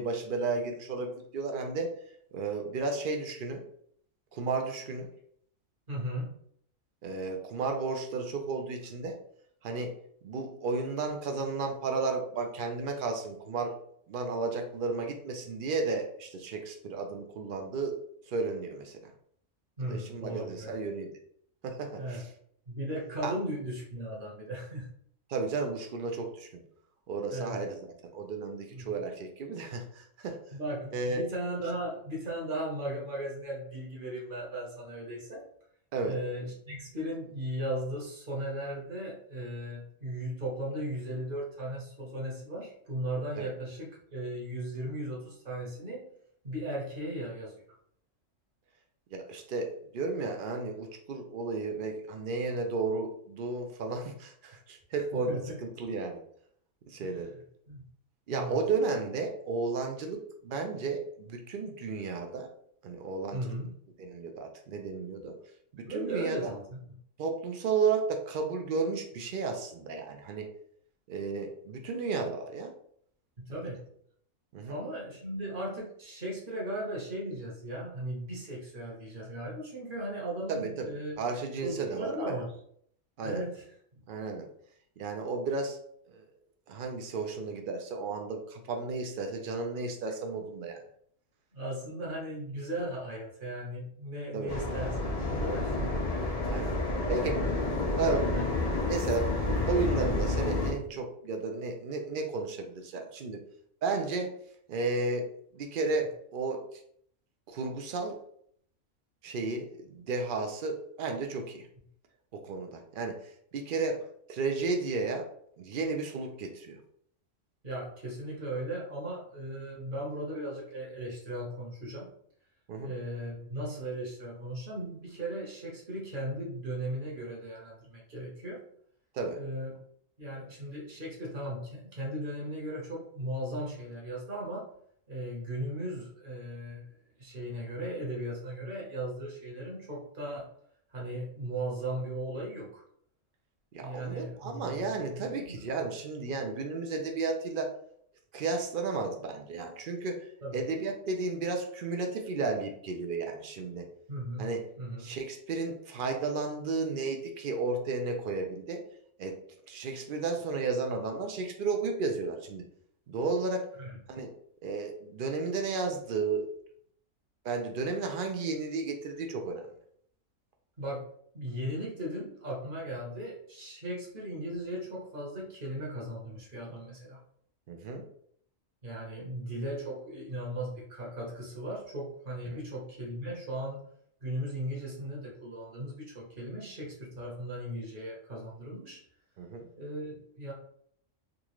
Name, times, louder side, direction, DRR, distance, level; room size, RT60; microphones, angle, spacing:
voice 1, 0.0-2.0 2.3-3.6 4.3-5.1 7.0-9.2 9.6-9.9 10.2-13.7 14.1-18.0 18.3-19.0 19.9-21.1 21.6-22.3 23.2-23.3 25.3-26.6 27.1-30.4 30.9-31.2 35.9-36.1 43.4-43.5 49.1-56.2 56.9-57.3 58.3-62.5 62.8-63.5 64.0-65.4 65.7-66.5 67.2-70.5 71.1-72.7 74.5-74.8 80.5-82.4 83.2-83.4 84.1-84.5 85.0-85.8 86.1-86.2 86.7-90.8 94.3-94.5 96.5-96.7 97.1-97.4 97.7-98.3 98.9-99.3 99.6-103.4 103.8-104.3 104.7-105.3 105.5-106.8 107.5-108.2 109.2-111.7 112.3-115.3 115.6-116.8 122.7-122.9 129.1-129.4 143.7-147.8 148.3-153.9 154.4-154.6 155.0-158.8 159.2-159.4 159.7-162.6 163.1-163.7 164.1-164.3 164.6-166.5 167.4-169.7 177.7-178.0 182.5-182.6 189.4-189.7, right 4 dB, 65° right, 4 dB, 0.5 m, -33 dB
voice 2, 5.9-6.4 19.8-20.8 21.9-22.2 22.7-24.9 27.3-27.6 28.7-29.0 30.5-35.5 36.0-46.0 46.4-47.5 54.9-55.6 57.0-57.3 57.7-57.8 58.3-58.6 63.3-63.7 65.8-66.8 73.4-73.8 74.7-81.3 81.6-82.6 83.2-83.6 91.5-96.7 97.2-97.4 98.3-98.5 117.6-122.1 122.8-128.6 129.3-129.8 130.2-134.7 135.1-136.9 137.2-140.5 140.9-142.8 143.7-145.6 150.4-150.6 154.1-154.5 154.8-155.1 163.8-164.0 170.8-171.1 171.3-177.2 178.8-183.9 184.2-189.0 189.8-190.5, right 1 dB, 45° right, -3 dB, 1.0 m, -37 dB
sound 1, 94.5-100.7, left 2 dB, 70° left, 0.3 m, -30 dB
3.7 x 2.4 x 3.0 m, 0.65 s
omnidirectional pair, 1.4 m